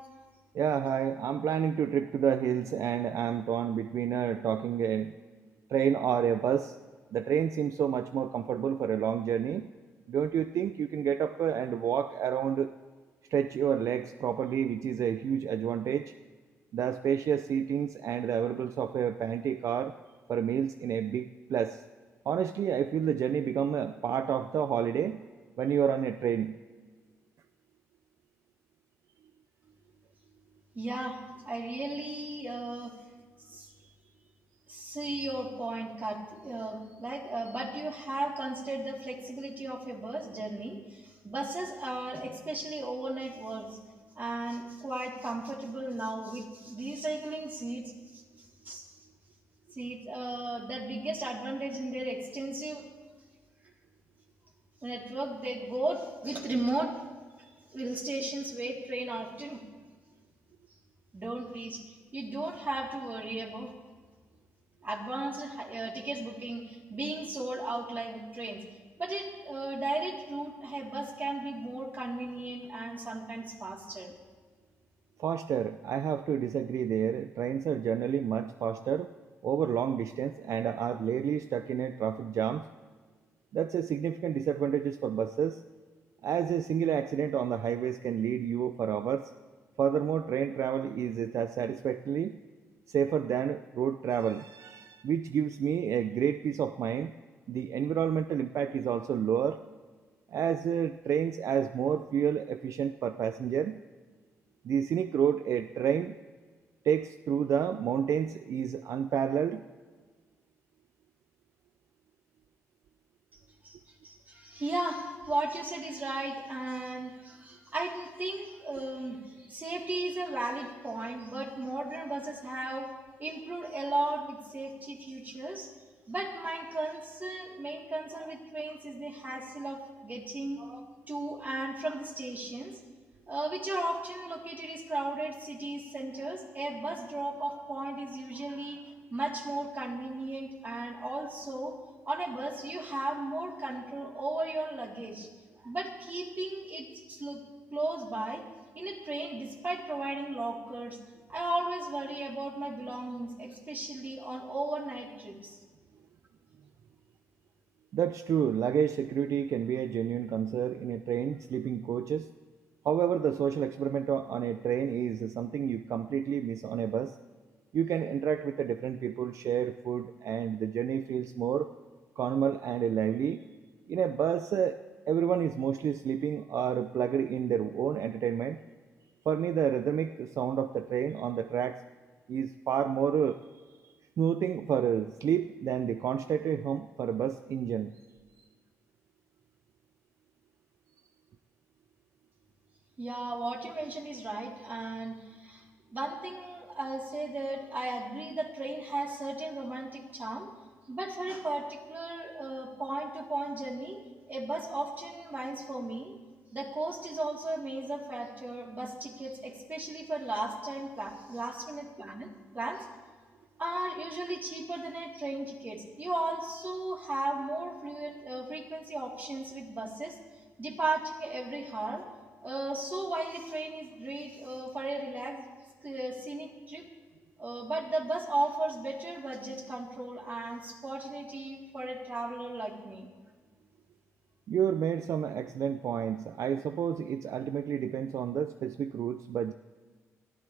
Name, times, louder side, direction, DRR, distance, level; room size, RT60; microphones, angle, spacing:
voice 1, 0.5-5.1 5.7-6.8 7.1-9.7 10.1-12.7 13.3-16.1 16.7-19.9 20.3-21.8 22.3-25.2 25.6-26.6 75.2-79.1 79.4-82.6 83.5-85.6 86.2-89.3 89.8-92.4 92.9-97.1 97.5-99.6 100.3-103.8 104.6-106.2 106.8-109.6 157.9-162.3 162.8-167.2 167.7-171.7 172.2-173.4 173.9-174.8 175.1-178.6 179.3-181.8 182.3-183.4 184.2-187.9 234.5-239.5, right 8 dB, 70° right, 11 dB, 0.5 m, -29 dB
voice 2, 30.7-31.2 31.4-32.9 33.4-33.7 34.7-43.8 44.2-49.0 49.7-52.9 54.8-56.9 57.4-59.6 61.1-61.8 62.1-63.7 64.8-68.6 69.0-74.1 113.3-122.9 123.2-125.7 126.1-132.7 133.3-138.8 139.1-141.7 142.1-145.3 145.6-147.4 147.7-148.4 148.7-151.0 151.3-155.6 193.0-200.5 200.9-204.0 204.3-206.1 206.5-212.3 212.5-212.9 213.6-220.2 220.6-222.0 222.4-225.5 225.8-226.8 227.4-233.1, right 2 dB, 35° right, -1 dB, 3.9 m, -36 dB
22.0 x 14.0 x 3.5 m, 1.5 s
cardioid pair, 85°, 5 cm